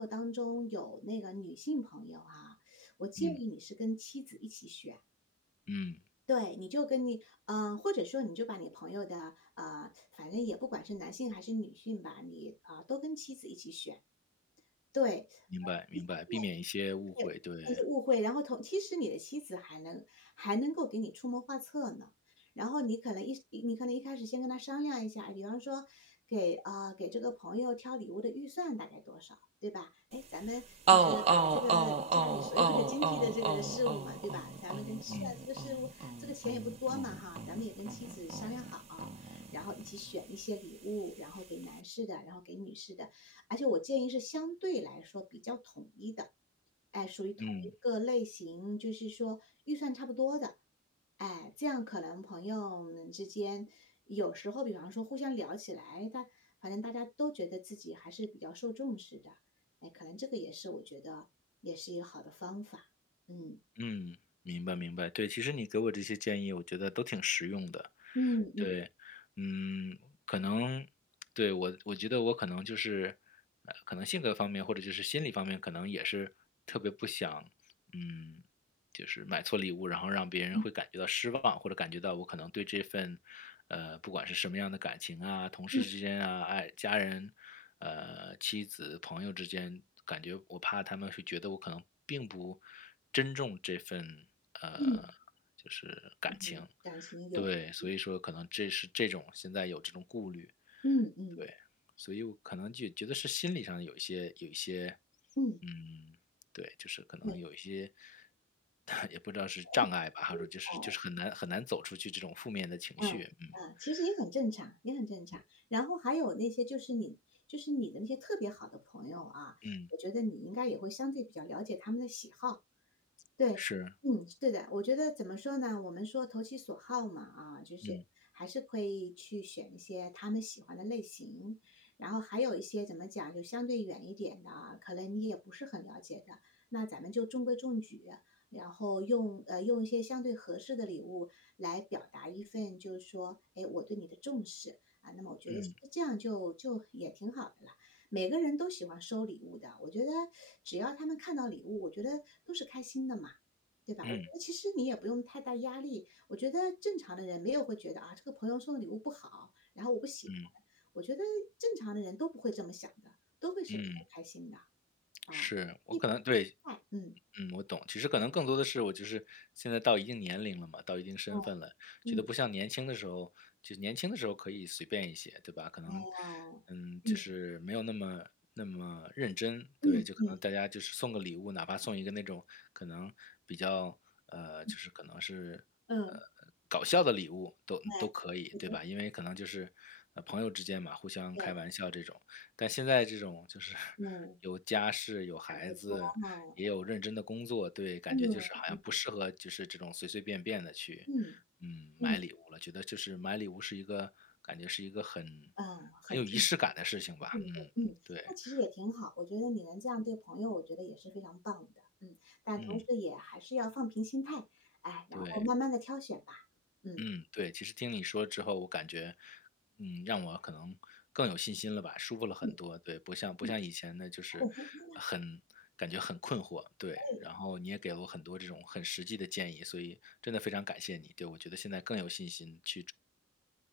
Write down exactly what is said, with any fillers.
当中有那个女性朋友哈，我建嗯。议你是跟妻子一起选。嗯。对，你就跟你呃，或者说你就把你朋友的呃，反正也不管是男性还是女性吧，你，呃，都跟妻子一起选。对，明白明白，避免一些误会，对，那对。些误会，然后同其实你的妻子还能还能够给你出谋划策呢。然后你可能一你可能一开始先跟她商量一下，比方说给呃，给这个朋友挑礼物的预算大概多少，对吧？诶，咱们哦就是这个哦哦家里哦所有的经济的这个事务嘛，哦哦对吧？咱们跟吃啊这个事务，这个钱也不多嘛哈，咱们也跟妻子商量好，然后一起选一些礼物，然后给男士的，然后给女士的。而且我建议是相对来说比较统一的，哎，属于同一嗯。个类型，就是说预算差不多的。哎，这样可能朋友们之间有时候比方说互相聊起来，大反正大家都觉得自己还是比较受重视的。哎，可能这个也是我觉得也是一个好的方法，嗯。嗯，明白明白。对，其实你给我这些建议我觉得都挺实用的。嗯嗯。对，嗯，可能对，我我觉得我可能就是呃，可能性格方面或者就是心理方面可能也是特别不想嗯，就是买错礼物，然后让别人嗯。会感觉到失望，或者感觉到我可能对这份呃，不管是什么样的感情啊，同事嗯。之间啊，爱家人，呃，妻子、朋友之间，感觉我怕他们会觉得我可能并不珍重这份嗯。呃，就是感情。嗯，感情有对，所以说可能这是这种现在有这种顾虑。嗯嗯。对，所以我可能就觉得是心理上有一些有一些嗯。嗯，对，就是可能对。有一些也不知道是障碍吧，或者就是就是很难很难走出去这种负面的情嗯，绪，嗯。嗯，其实也很正常也很正常。然后还有那些就是你就是你的那些特别好的朋友啊，嗯。我觉得你应该也会相对比较了解他们的喜好。对，是。嗯，对的。我觉得怎么说呢，我们说投其所好嘛，啊，就是嗯。还是可以去选一些他们喜欢的类型。然后还有一些怎么讲，就相对远一点的，可能你也不是很了解的，那咱们就中规中矩，然后用呃，用一些相对合适的礼物来表达一份就是说，诶，我对你的重视。啊，那么我觉得其嗯。实这样就就也挺好的了。每个人都喜欢收礼物的，我觉得只要他们看到礼物，我觉得都是开心的嘛，对吧？我觉嗯。得其实你也不用太大压力，我觉得正常的人没有会觉得，啊，这个朋友送的礼物不好，然后我不喜欢。嗯。我觉得正常的人都不会这么想的，都会是特别嗯。开心的。啊，是，我可能对嗯。嗯，我懂。其实可能更多的是我就是现在到一定年龄了嘛，到一定身哦，份了，觉得嗯。不像年轻的时候就年轻的时候可以随便一些，对吧？可能，哦，嗯，就嗯。是没有那么那么认真，对，就可能嗯嗯。大家就是送个礼物，哪怕送一个那种可能比较呃，就是可能是，呃，嗯。搞笑的礼物都都哎，可以，对吧？因为可能就是，呃，朋友之间嘛，互相开对。玩笑这种。但现在这种就是嗯。有家室、有孩多子，哈。也有认真的工作，对，感觉就是好像不嗯。适合就是这种随随便便地去，嗯，嗯，买嗯。礼物了。觉得就是买礼物是一个感觉是一个很嗯，很有仪很重式感的事情吧，对对，嗯，嗯，对。那其实也挺好，我觉得你能这样对朋友，我觉得也是非常棒的。嗯，但同嗯。时也还是要放平心态，哎，然后对。慢慢地挑选吧，嗯。嗯，对，其实听你说之后，我感觉，嗯，让我可能更有信心了吧，舒服了很嗯。多，对，不像不嗯。像以前的就是很感觉很困惑，对。对。然后你也给了我很多这种很实际的建议，所以真的非常感谢你，对，我觉得现在更有信心去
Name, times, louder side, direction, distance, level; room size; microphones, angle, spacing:
voice 1, 0.0-5.0 6.3-14.0 14.9-15.4 16.3-16.4 17.2-17.3 17.6-22.1 22.6-29.4 29.6-46.3 46.9-50.5 51.2-56.3 56.6-59.3 59.8-61.2 61.6-62.8 63.3-63.6 68.1-68.7 80.5-80.6 85.7-85.8 94.8-95.1 96.4-97.5 100.8-101.4 105.4-105.6 107.2-107.4 109.7-109.8 110.3-110.9 113.0-113.2 113.5-117.2 117.5-122.6 123.4-123.6 124.0-128.0 128.3-136.4 136.7-138.2 138.5-144.7 145.0-145.7 145.9-153.3 153.9-159.5 159.8-160.3 160.9-163.1 163.4-163.8 164.1-164.6 165.3-165.4 165.9-166.0 166.7-167.1 171.3-171.5 172.0-172.2 175.9-176.6 177.0-177.2 179.8-180.3 184.7-184.8 185.9-186.2 187.9-188.1 188.7-188.8 191.3-191.5 194.0-194.4 195.5-195.6 195.9-196.5 198.1-198.8 201.1-201.4 202.0-202.2 205.6-206.4 207.3-207.9 208.3-211.7 212.0-214.4 214.8-216.4 216.8-217.0 222.4-222.5 223.4-223.5 224.3-225.0 227.0-227.2, left 2 dB, 85° left, 1.9 m, -37 dB
voice 2, 5.7-6.0 15.5-17.8 35.1-35.4 47.4-47.7 63.8-64.2 64.4-70.9 71.4-73.1 73.7-76.3 76.7-77.5 77.9-78.4 78.9-89.8 90.1-91.8 92.1-94.2 94.5-94.9 95.6-100.8 101.4-101.5 102.0-105.0 105.6-106.2 106.5-108.3 108.9-113.3 113.8-114.1 119.6-119.9 123.6-123.9 127.8-128.0 145.5-145.7 154.0-154.3 160.3-160.5 163.7-164.0 165.3-166.5 167.3-178.3 178.6-183.9 184.3-185.6 186.7-201.1 201.6-202.3 202.6-205.5 206.1-207.7 208.1-208.6 212.6-212.8 215.1-215.4 217.0-219.5 219.8-232.9, left 5 dB, 40° left, 0.4 m, -38 dB
sound 1, 30.5-30.6 30.9-38.7 39.0-40.1, right 5 dB, 35° right, 0.7 m, -32 dB
9.9 x 3.9 x 2.5 m
head